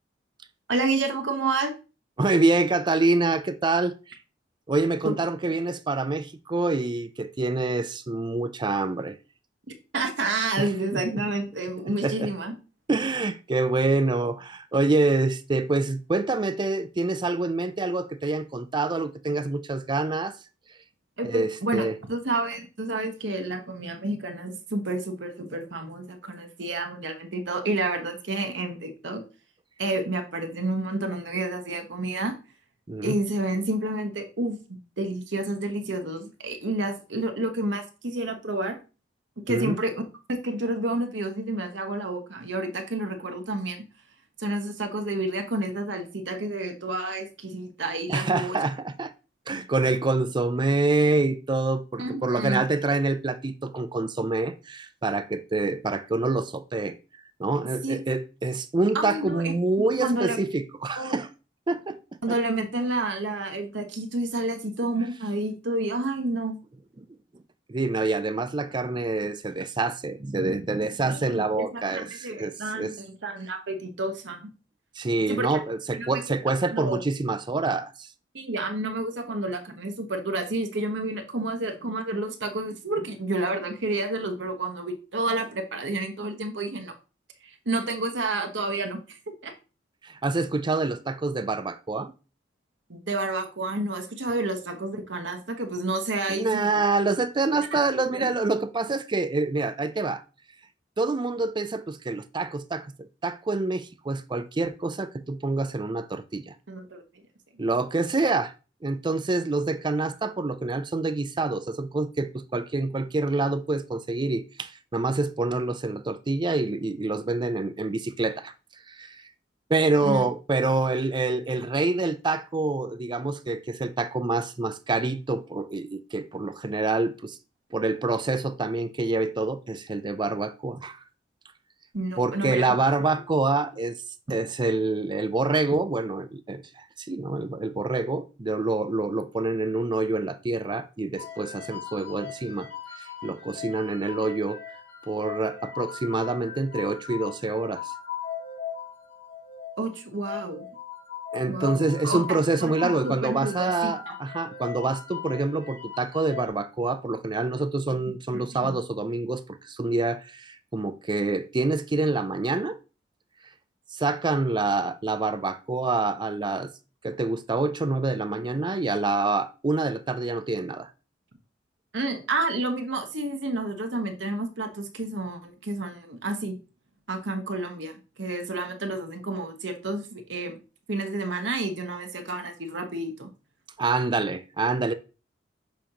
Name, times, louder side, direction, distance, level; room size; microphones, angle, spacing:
voice 1, 0.7-1.7 5.0-5.1 9.7-12.5 21.2-29.2 29.8-32.4 33.0-34.6 35.0-38.8 39.4-40.0 40.3-43.8 44.4-48.6 49.5-49.6 52.0-52.6 57.8-58.0 58.9-60.4 61.0-61.2 62.2-66.6 71.1-74.5 75.3-75.6 76.0-77.0 78.3-86.9 87.4-89.2 89.4-89.5 92.9-96.7 97.7-97.8 98.1-98.3 106.7-107.0 120.0-120.2 131.9-132.7 149.8-150.7 151.5-154.1 158.3-158.7 171.9-176.5 177.1-180.6 180.9-183.3, right 2 dB, 80° right, 1.2 m, -30 dB
voice 2, 2.2-4.2 4.7-9.2 10.6-11.0 12.0-12.3 12.9-20.4 21.2-22.0 32.9-33.2 39.5-39.8 48.1-49.1 49.5-57.0 57.4-61.3 61.7-62.0 62.3-62.4 67.7-72.9 75.0-78.1 90.0-92.1 96.3-100.2 101.0-106.5 107.6-108.5 108.8-118.5 118.9-119.2 119.7-127.4 127.7-131.0 132.2-134.0 134.3-142.7 143.0-144.8 145.1-147.9 151.3-162.8 163.9-166.7 167.0-170.9 183.8-184.9, right 3 dB, 25° right, 0.4 m, -26 dB
sound 1, 141.2-156.5, left 8 dB, 70° left, 3.4 m, -39 dB
7.1 x 5.1 x 2.9 m
head